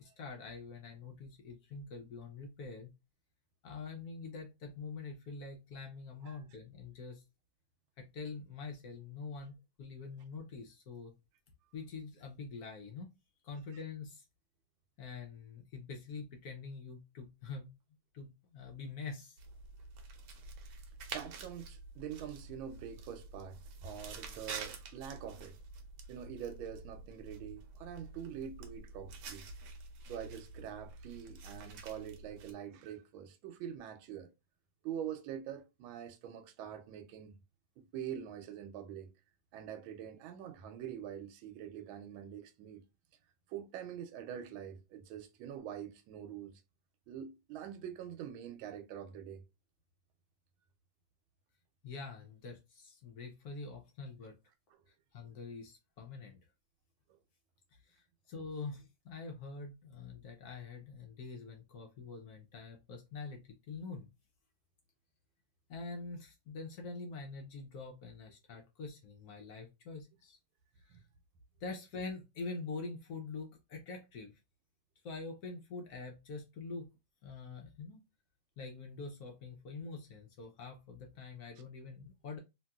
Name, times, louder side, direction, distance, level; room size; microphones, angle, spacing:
voice 1, 0.0-2.9 3.6-7.2 8.0-11.1 11.7-13.1 13.4-14.2 15.0-17.7 18.1-19.4 51.8-54.3 55.1-56.4 57.8-64.1 65.7-70.4 70.9-71.0 71.6-74.3 75.0-76.9 77.2-78.0 78.6-82.4, left 4 dB, 70° left, 0.9 m, -45 dB
voice 2, 6.2-6.6 21.1-25.6 26.1-29.4 30.0-34.3 34.8-37.3 37.9-39.1 39.5-42.8 43.5-46.6 47.1-49.4 70.9-71.0, right 9 dB, 90° right, 1.4 m, -45 dB
sound 1, 19.4-32.5, right 4 dB, 70° right, 1.1 m, -48 dB
2.9 x 2.8 x 2.2 m
omnidirectional pair, 2.1 m